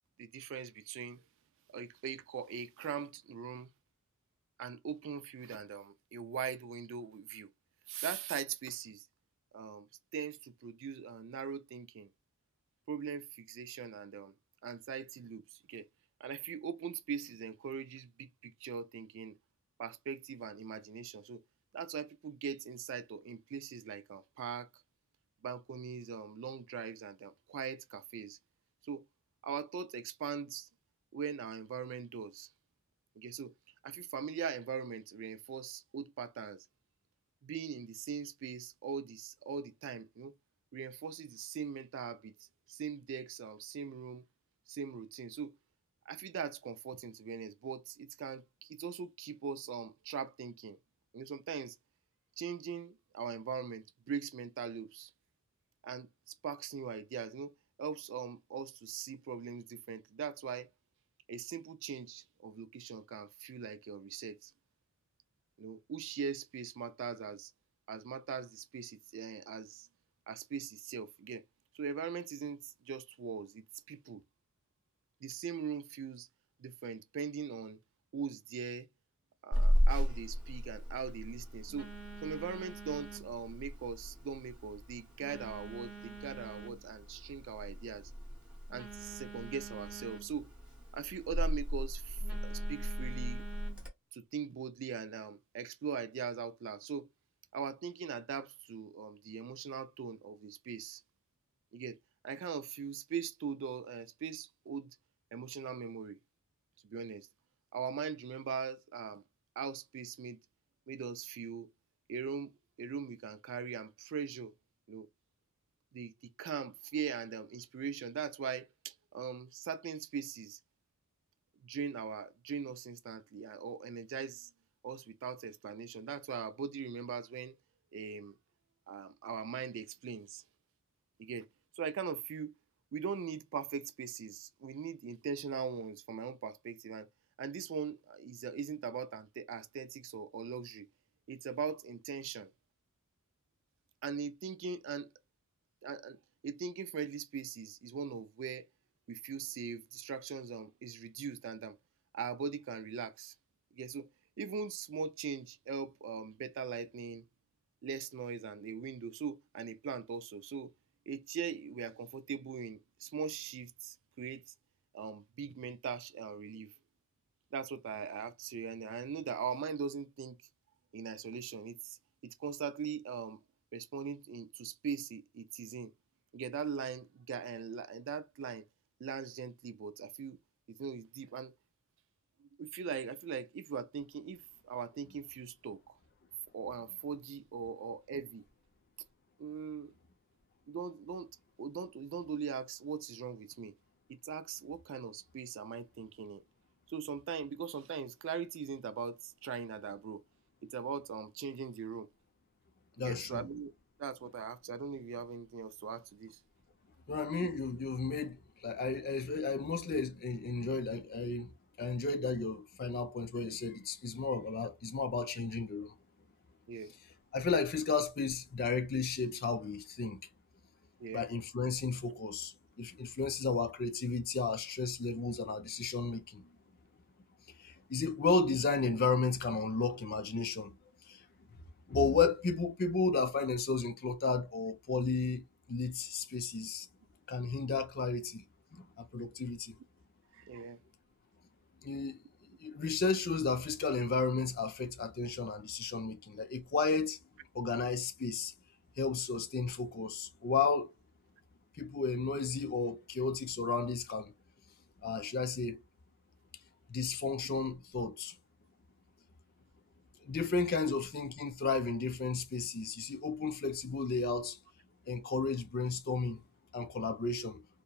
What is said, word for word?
the difference between a, a, a cramped room, an open field, and um, a wide window view. That tight spaces um, tends to produce uh, narrow thinking, problem fixation, and um, anxiety loops. Okay, and I feel open spaces encourages big picture thinking, perspective, and imagination. So that's why people get insight or in places like um, park, balconies, um, long drives, and um, quiet cafes. So our thought expands when our environment does. Okay, so I feel familiar environments reinforce old patterns. Being in the same space all this all the time, you know, reinforces the same mental habits, same decks, um, same room, same routine. So I feel that's comforting, to be honest, but it can it also keep us um trapped thinking. You know, sometimes changing our environment breaks mental loops and sparks new ideas. You know, helps um us to see problems differently. That's why a simple change of location can feel like a reset. You know, who shares space matters as as matters the space it, uh, as as space itself. Again, so environment isn't just walls; it's people. The same room feels different depending on who's there, uh, how they speak, and how they listen. So some environments don't um, make us don't make us. They guide our words, they guide our words, and shrink our ideas, and second guess ourselves. So I feel other make us f- speak freely, to think boldly, and um, explore ideas out loud. So our thinking adapts to um, the emotional tone of the space. You get, I kind of feel space told uh, space hold emotional memory. To be honest, our mind remembers um, how space made made us feel. A room, a room we can carry, and pressure. You know, the the calm, fear, and um, inspiration. That's why um, certain spaces drain our drain us instantly, and or energize us without explanation. That's why our body remembers when um, um, our mind explains. Again, so I kind of feel we don't need perfect spaces. We need intentional ones, from my own perspective. And and this one is uh, isn't about ante- aesthetics or, or luxury. It's about intention and a thinking and, and, and a thinking friendly spaces is one of where we feel safe, distractions um is reduced, and um, our body can relax. Okay, so even small change help um, better lighting, less noise, and a window. So and a plant also. So a chair we are comfortable in, small shifts create um, big mental uh, relief. That's what I, I have to say. And I know that our mind doesn't think in isolation. It's it's constantly um, responding in, to space it, it is in. Yeah, that line, and that line lands gently, but I feel it's, you know, it's deep. And we feel like I feel like if we are thinking, if our thinking feels stuck or uh, foggy or, or heavy, mm, don't don't don't don't only ask what is wrong with me. It asks what kind of space am I thinking in. So sometimes, because sometimes clarity isn't about trying harder, bro. It's about um changing the room. Yes, That's so I true. mean, that's what I have to. I don't know if you have anything else to add to this. No, I mean you you've made like I I, I mostly en- enjoyed like I I enjoyed that your final point where you said it's, it's more about it's more about changing the room. Yeah, I feel like physical space directly shapes how we think yeah, by influencing focus. It influences our creativity, our stress levels, and our decision making. Is it well designed environment can unlock imagination, but what people people that find themselves in cluttered or poorly lit spaces can hinder clarity and productivity. yeah, E- e- Research shows that physical environments affect attention and decision making. Like a quiet, organized space helps sustain focus, while people in noisy or chaotic surroundings can, uh, should I say, dysfunction thoughts. Different kinds of thinking thrive in different spaces. You see, open, flexible layouts encourage brainstorming and collaboration,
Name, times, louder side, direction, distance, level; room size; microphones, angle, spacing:
voice 1, 0.2-1.2 1.7-3.7 4.6-7.5 7.9-9.1 9.5-9.9 10.1-12.1 12.9-14.3 14.6-15.9 16.2-19.4 19.8-21.4 21.7-24.7 25.4-28.4 28.8-29.0 29.4-30.7 31.1-32.5 33.2-33.5 33.8-36.7 37.4-40.3 40.7-42.3 42.7-44.2 44.7-45.6 46.1-50.8 51.1-51.8 52.4-55.1 55.8-57.5 57.8-60.7 61.3-64.5 65.6-67.5 67.9-69.9 70.3-71.4 71.8-74.2 75.2-76.3 76.6-77.8 78.1-78.9 79.4-81.9 82.2-88.1 88.7-90.5 90.9-93.4 94.1-97.1 97.5-101.0 101.7-102.0 102.2-105.0 105.3-106.2 106.8-107.3 107.7-109.2 109.6-110.4 110.9-111.7 112.1-114.5 114.9-115.1 115.9-116.1 116.4-120.6 121.6-124.5 124.8-127.6 127.9-128.4 128.9-130.4 131.2-131.5 131.8-132.5 132.9-137.1 137.4-140.9 141.3-142.5 144.0-145.1 145.8-146.2 146.4-148.7 149.1-151.8 152.1-153.3 153.7-154.1 154.4-157.2 157.8-160.7 161.1-164.4 164.9-166.7 167.5-170.4 170.9-172.0 172.2-173.4 173.7-175.9 176.3-178.7 179.0-180.4 180.7-181.5 182.4-185.9 186.5-188.4 189.4-189.9 190.7-191.3 191.6-193.7 194.1-196.4 196.9-200.2 200.6-202.1 203.0-203.7 204.0-206.4 216.7-216.9 221.0-221.2 240.3-240.8 260.8-260.9, right 6 dB, 55° right, 0.3 m, -41 dB
Telephone, 79.5-93.9, equal, 5° right, 0.9 m, -36 dB
voice 2, 203.0-203.4 207.1-211.5 211.8-215.9 217.3-220.2 221.1-226.4 227.6-230.7 231.1-231.2 231.9-236.9 237.3-238.4 238.7-239.8 241.8-242.2 242.6-247.2 247.5-248.5 249.0-250.9 251.8-254.3 255.0-255.8 256.9-258.3 260.2-264.6 265.1-266.4 266.7-267.6, left 4 dB, 45° left, 0.5 m, -33 dB
2.8 x 2.1 x 2.2 m
head